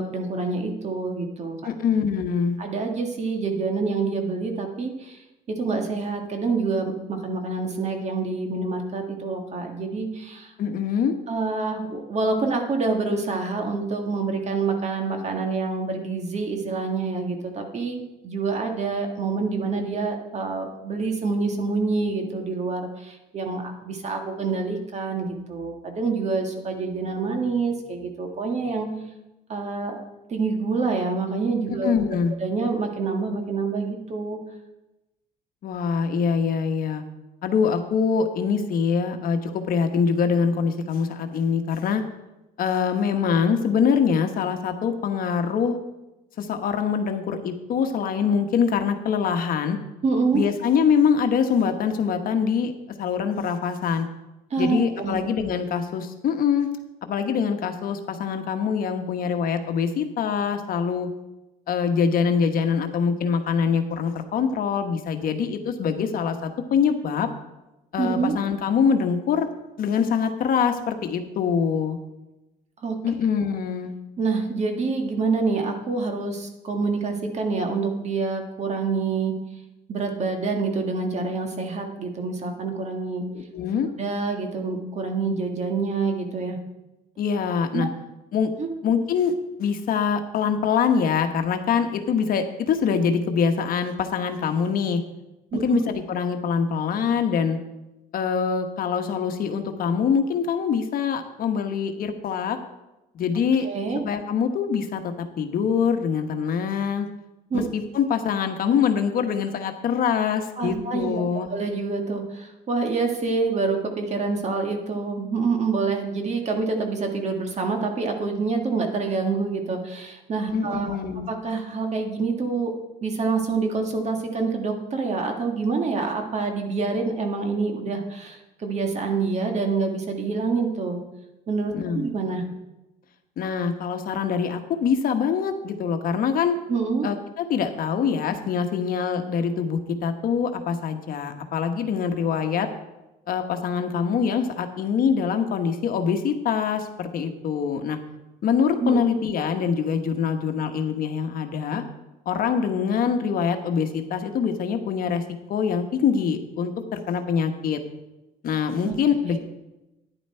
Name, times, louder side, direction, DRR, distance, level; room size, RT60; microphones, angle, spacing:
voice 1, 0.0-1.6 2.6-5.2 5.5-10.5 11.3-28.9 29.5-30.0 30.3-31.9 32.4-34.4 50.0-50.4 54.5-55.2 68.0-68.4 72.8-73.1 74.2-79.3 79.9-83.2 84.0-86.6 87.7-87.9 88.6-88.7 95.5-95.6 103.6-104.0 107.5-107.7 110.6-111.2 111.5-121.0 121.3-122.7 123.0-131.0 131.5-132.4 136.7-137.1 148.8-149.0 158.8-159.0, right 4 dB, 40° right, 3 dB, 1.9 m, -26 dB
voice 2, 1.6-2.6 10.6-11.1 31.8-32.3 35.6-37.0 37.4-42.0 42.6-45.8 46.4-49.8 50.3-52.7 53.0-54.1 54.6-56.7 57.0-61.1 61.7-67.3 67.9-69.5 69.8-72.0 73.0-73.9 83.3-83.9 87.2-87.9 88.3-88.5 88.8-89.3 89.6-95.0 95.6-97.6 98.1-102.6 103.1-103.7 103.9-107.1 107.5-111.5 120.5-121.3 131.7-132.1 133.4-136.6 137.0-142.7 143.3-148.0 148.4-151.8 152.3-155.2 155.5-157.8 158.4-159.4, left 6 dB, 60° left, 7 dB, 1.1 m, -24 dB
11.0 x 10.0 x 4.4 m, 0.99 s
cardioid pair, 110°, 17 cm